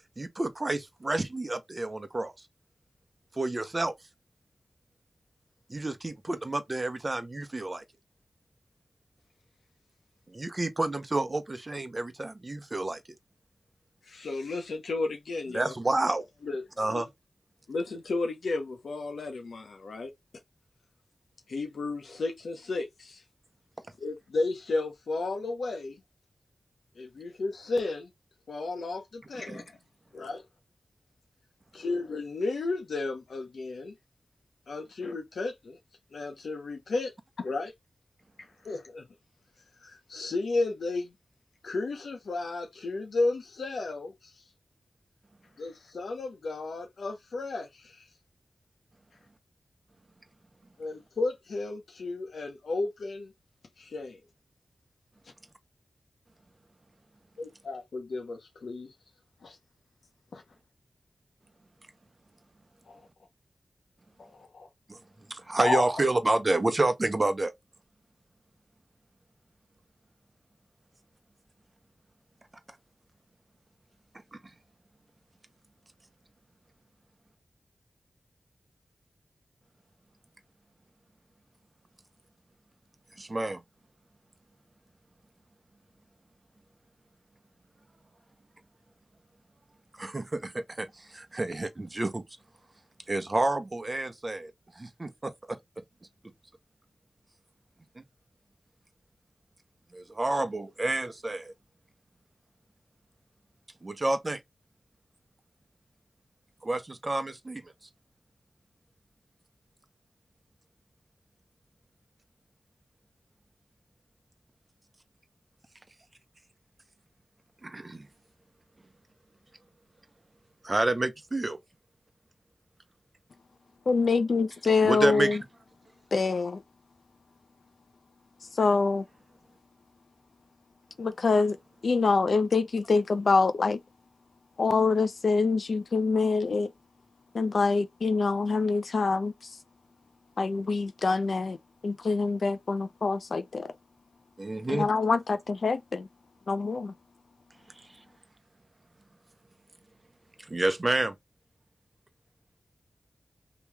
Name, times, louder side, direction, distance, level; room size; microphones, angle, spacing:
voice 1, 0.2-2.3 3.3-3.9 5.7-7.8 10.3-13.0 15.5-16.2 16.8-17.1 29.3-29.6 64.9-65.0 65.3-67.5 74.3-74.4 83.2-83.6 90.0-92.2 93.1-95.6 98.0-98.1 99.9-101.5 103.8-104.4 106.6-107.7 117.6-118.1 120.6-121.6 124.8-125.4 144.4-144.9 147.8-148.0 150.4-151.1, right 2 dB, 35° right, 0.8 m, -29 dB
voice 2, 14.1-15.7 16.4-16.6 16.9-17.0 17.7-20.1 21.5-23.2 24.0-26.0 27.0-28.1 28.5-29.6 30.1-30.4 31.7-33.9 34.7-35.8 36.1-37.1 37.4-37.7 38.6-39.1 39.8-41.1 41.6-44.3 45.6-48.0 50.8-53.3 53.8-54.2 57.4-58.9 59.4-59.6 60.3-60.4 62.9-63.1 64.2-64.7 65.6-65.8, left 3 dB, 90° left, 0.9 m, -33 dB
voice 3, 123.9-125.4 126.1-126.6 128.5-129.0 131.0-131.6 131.8-133.8 134.6-136.7 137.3-139.5 140.4-141.6 141.8-143.7 144.7-146.1 146.5-146.9, left 4 dB, 70° left, 0.5 m, -25 dB
3.0 x 2.9 x 3.4 m
wide cardioid pair, 75°, 0 cm